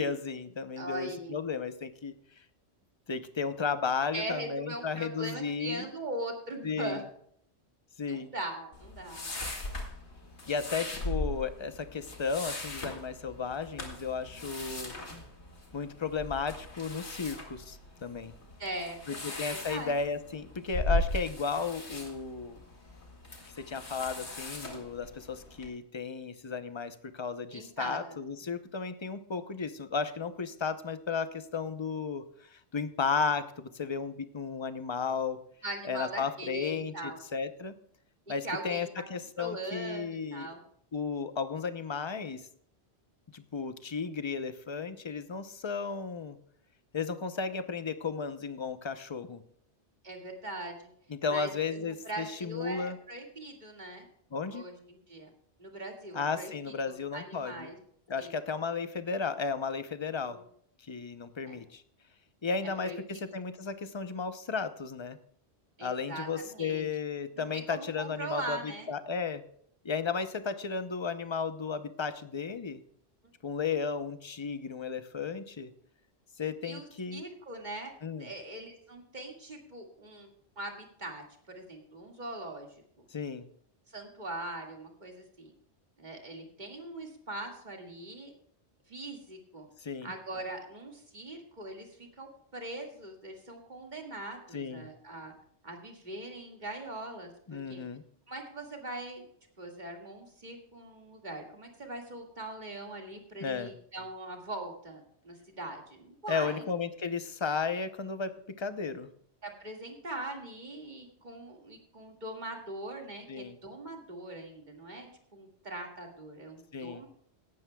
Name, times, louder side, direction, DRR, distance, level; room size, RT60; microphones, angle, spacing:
voice 1, 0.0-2.1 3.1-5.9 6.6-7.0 8.0-8.3 10.5-14.9 15.7-18.3 19.1-22.6 23.6-35.4 35.9-37.7 38.3-40.5 40.9-42.4 43.3-46.4 46.9-49.4 51.1-53.0 54.3-54.6 56.1-57.7 58.1-60.4 60.8-61.8 62.4-65.2 65.8-69.4 69.8-72.8 73.4-75.7 76.4-77.2 78.0-78.3 83.1-83.5 89.8-90.1 94.5-94.9 97.5-98.0 103.4-103.7 106.3-109.1 113.3-113.6 116.7-117.0, left 5 dB, 30° left, 11 dB, 0.7 m, -34 dB
voice 2, 0.8-1.4 4.1-7.0 8.1-9.3 18.6-19.2 19.5-19.9 27.5-28.2 35.6-37.2 38.4-38.9 39.4-40.6 50.0-50.9 51.3-54.1 54.5-55.3 55.6-57.8 58.2-58.3 60.3-60.4 61.5-61.6 62.6-63.4 65.8-66.9 67.4-68.9 76.6-77.9 78.2-80.3 80.6-82.7 83.9-85.5 86.0-88.3 88.9-89.7 90.0-95.3 95.6-97.8 98.3-99.2 99.6-106.6 109.4-117.1, right 2 dB, 40° right, 2 dB, 2.2 m, -41 dB
sound 1, 8.7-25.7, left 1 dB, 75° left, 2.4 m, -39 dB
17.0 x 12.0 x 2.3 m, 0.66 s
omnidirectional pair, 1.1 m